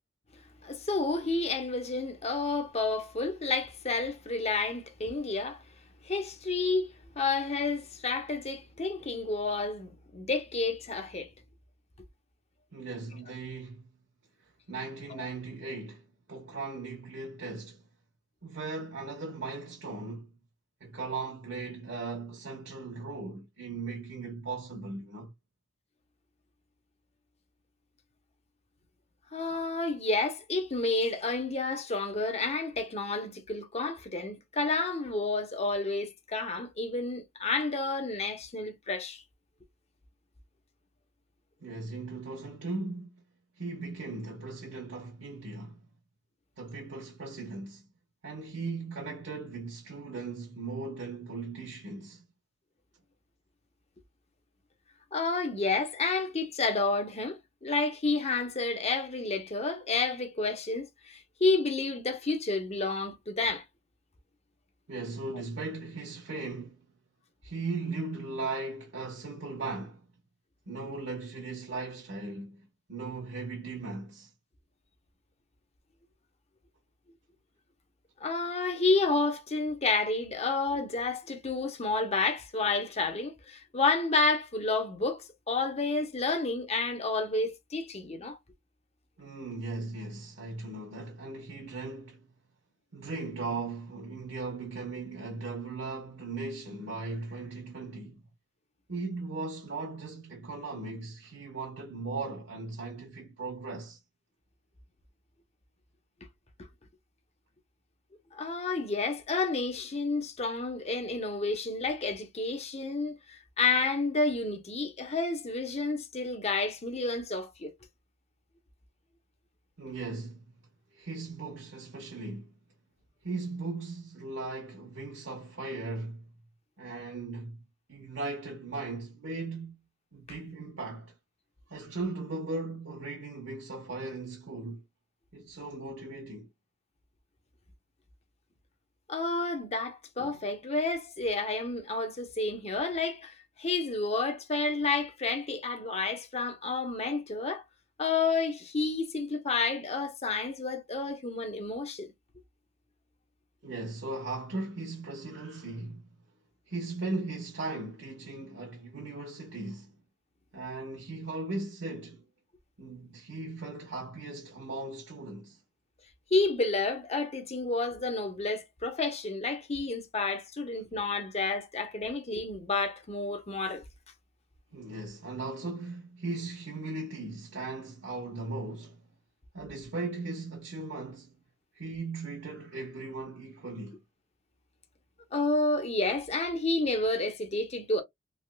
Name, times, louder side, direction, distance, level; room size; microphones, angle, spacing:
voice 1, 0.6-5.6 6.0-11.3 29.3-39.2 55.1-63.6 78.2-88.4 108.3-117.7 139.1-143.3 143.6-147.6 148.0-152.1 166.3-173.8 185.3-188.0, left 3 dB, 35° left, 0.8 m, -30 dB
voice 2, 12.7-14.0 14.7-17.9 18.4-20.4 20.8-25.3 41.6-43.2 43.6-45.8 46.6-47.9 48.2-52.2 64.9-66.8 67.4-70.0 70.7-74.3 89.2-92.3 92.9-98.3 98.9-104.0 119.8-120.6 120.9-122.5 123.2-126.3 126.8-127.6 127.9-129.8 130.1-131.2 131.7-134.8 135.3-136.5 153.6-156.1 156.7-159.9 160.5-162.2 162.8-165.6 174.7-179.0 179.5-181.3 181.7-184.0, right 3 dB, 65° right, 1.0 m, -38 dB
3.5 x 3.0 x 2.2 m
head